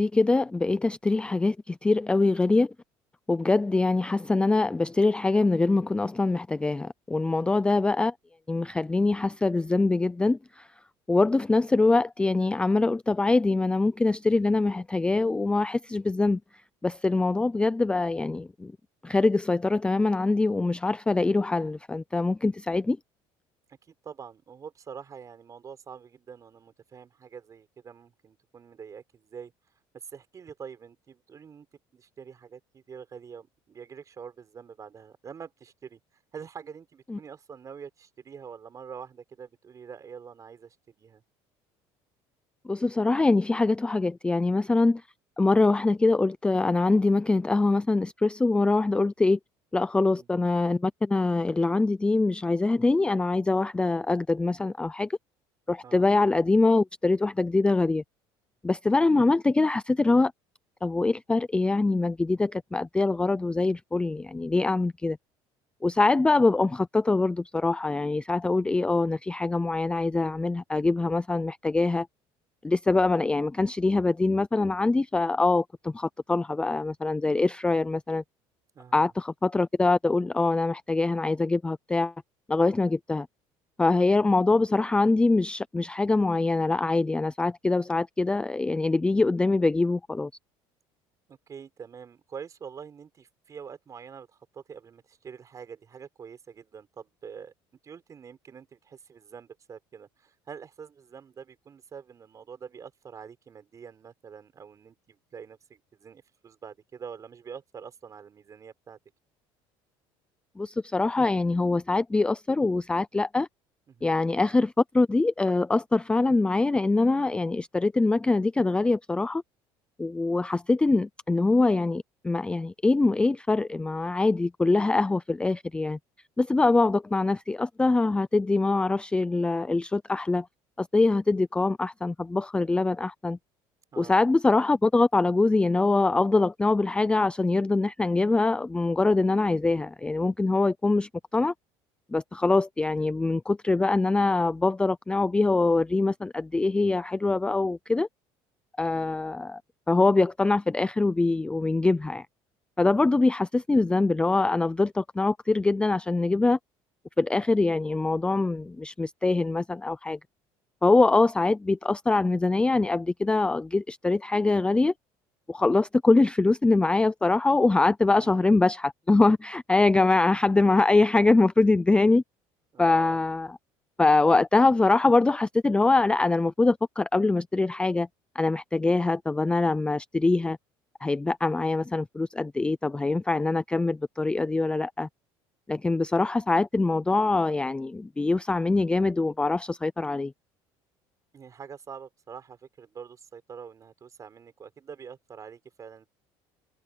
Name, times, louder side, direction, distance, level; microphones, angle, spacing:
voice 1, 0.0-2.7 3.3-8.1 8.5-10.7 11.1-16.4 16.8-18.7 19.0-23.0 37.1-37.2 42.7-45.0 45.4-49.4 49.7-55.1 55.7-58.0 58.6-60.3 60.8-65.2 65.8-72.1 72.6-78.2 78.9-82.1 82.5-83.3 83.8-90.3 110.6-113.5 114.0-119.4 120.0-126.0 126.4-130.5 130.8-133.4 134.0-141.5 142.1-148.1 148.8-149.6 149.9-152.2 152.8-156.6 157.2-160.2 160.8-164.9 165.5-172.2 172.8-173.6 174.0-178.1 178.4-180.6 181.0-185.1 185.7-190.3, left 3 dB, 10° left, 0.4 m, -24 dB
voice 2, 7.3-7.6 23.7-29.5 30.0-31.7 31.9-36.0 36.3-41.2 49.9-50.3 55.8-56.1 78.7-79.1 91.3-94.3 94.5-97.5 97.8-109.0 113.9-114.2 133.9-134.3 148.9-149.2 168.1-168.5 172.7-173.2 191.3-196.1, right 7 dB, 30° right, 4.8 m, -45 dB
cardioid pair, 130°, 11 cm